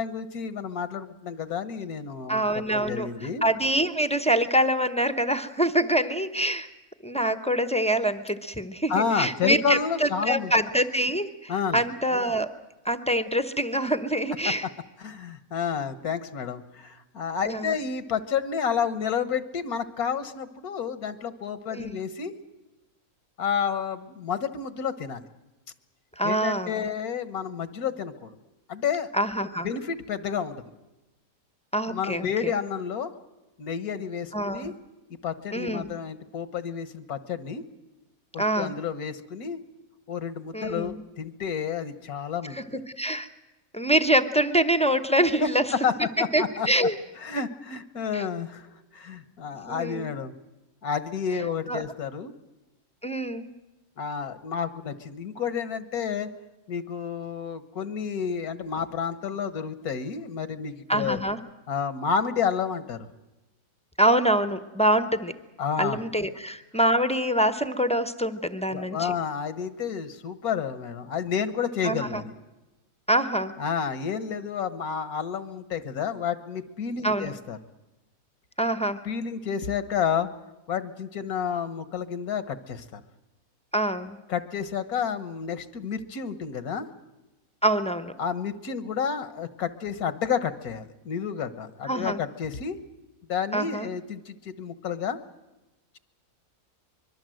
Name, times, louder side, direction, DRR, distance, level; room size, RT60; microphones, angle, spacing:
voice 1, 0.0-2.4 2.7-3.4 8.9-10.5 11.5-11.8 15.0-22.3 23.4-25.2 26.2-28.4 28.7-29.1 29.6-30.6 31.9-33.1 33.6-34.7 35.2-37.6 38.3-39.6 40.1-42.6 45.4-45.5 45.8-46.7 47.2-50.3 50.8-52.3 54.0-56.3 56.7-61.2 61.7-63.1 65.6-66.0 68.7-72.3 73.6-77.6 79.1-80.3 80.7-83.0 84.3-86.9 88.2-92.8 93.3-95.2, left 7 dB, 75° left, 12 dB, 1.7 m, -30 dB
voice 2, 2.3-3.1 3.4-6.7 7.0-12.5 12.8-14.7 17.4-17.7 21.7-22.0 26.2-26.7 29.1-29.7 31.7-32.3 34.3-34.7 35.5-35.9 38.4-38.7 40.5-41.0 42.5-42.6 43.0-43.3 43.7-45.6 46.3-47.0 48.1-48.2 49.7-50.1 51.7-51.8 53.0-53.5 60.9-61.4 64.0-65.3 65.8-69.1 71.8-72.2 73.1-73.5 77.0-77.3 78.6-79.0 83.7-84.2 87.6-88.1 91.8-92.2 93.5-93.9, right 1 dB, 5° left, 8 dB, 0.7 m, -25 dB
24.5 x 22.5 x 7.7 m, 1.0 s
omnidirectional pair, 1.6 m